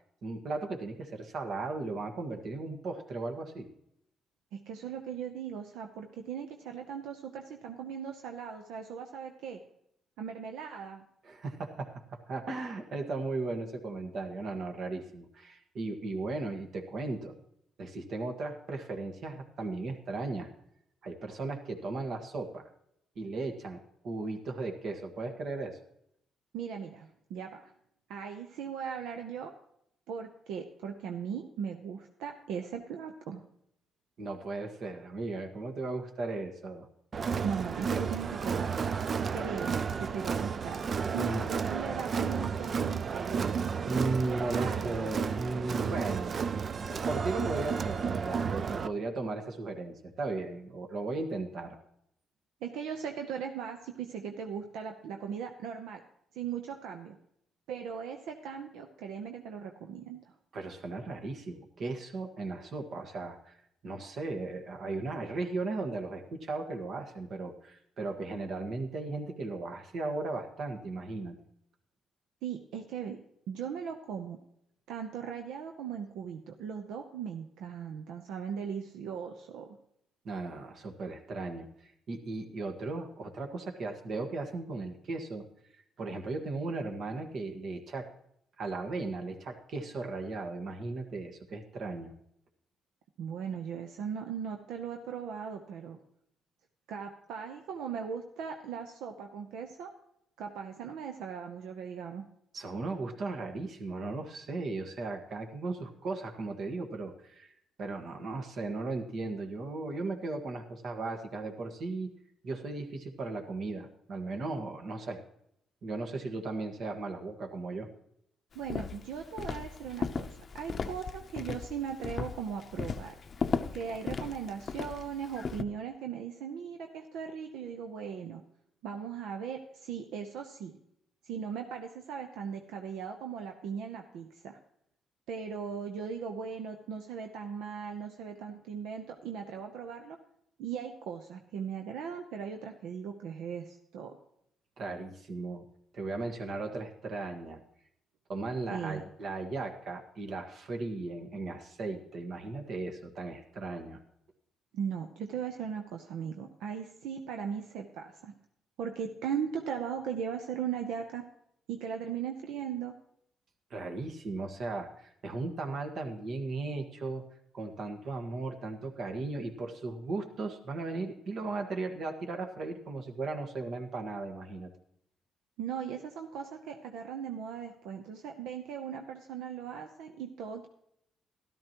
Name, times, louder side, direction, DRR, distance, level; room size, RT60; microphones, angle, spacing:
voice 1, 0.2-3.7 11.2-17.3 17.8-20.5 21.0-22.6 23.1-23.8 24.0-25.8 34.2-36.9 41.2-41.9 43.9-46.3 46.8-51.8 60.5-63.6 63.8-71.3 80.2-85.5 85.7-88.1 88.6-92.1 102.5-107.5 107.8-112.1 112.4-115.2 115.8-117.9 144.8-145.6 145.9-147.6 148.3-154.0 163.7-167.2 167.5-174.7, right 3 dB, 60° right, 5 dB, 1.5 m, -36 dB
voice 2, 4.5-9.6 10.2-11.0 26.5-27.7 28.1-29.5 30.1-33.4 37.4-38.8 39.3-40.9 41.1-44.0 44.5-45.1 52.6-56.0 56.4-57.2 57.7-60.3 72.4-73.2 73.5-74.4 74.9-79.8 93.2-96.0 96.9-99.9 100.4-102.3 118.5-123.2 123.7-128.4 128.8-130.8 131.2-134.6 135.3-140.2 140.6-144.2 148.7-149.0 154.7-158.3 158.8-161.3 161.7-162.9 175.6-180.7, right 7 dB, 90° right, 4 dB, 0.7 m, -38 dB
Crowd, 37.1-48.9, right 6 dB, 45° right, 0.4 m, -32 dB
Walk footsteps, 118.6-125.6, left 5 dB, 45° left, 0.6 m, -36 dB
13.0 x 12.5 x 3.0 m, 0.74 s
cardioid pair, 90°, 0 cm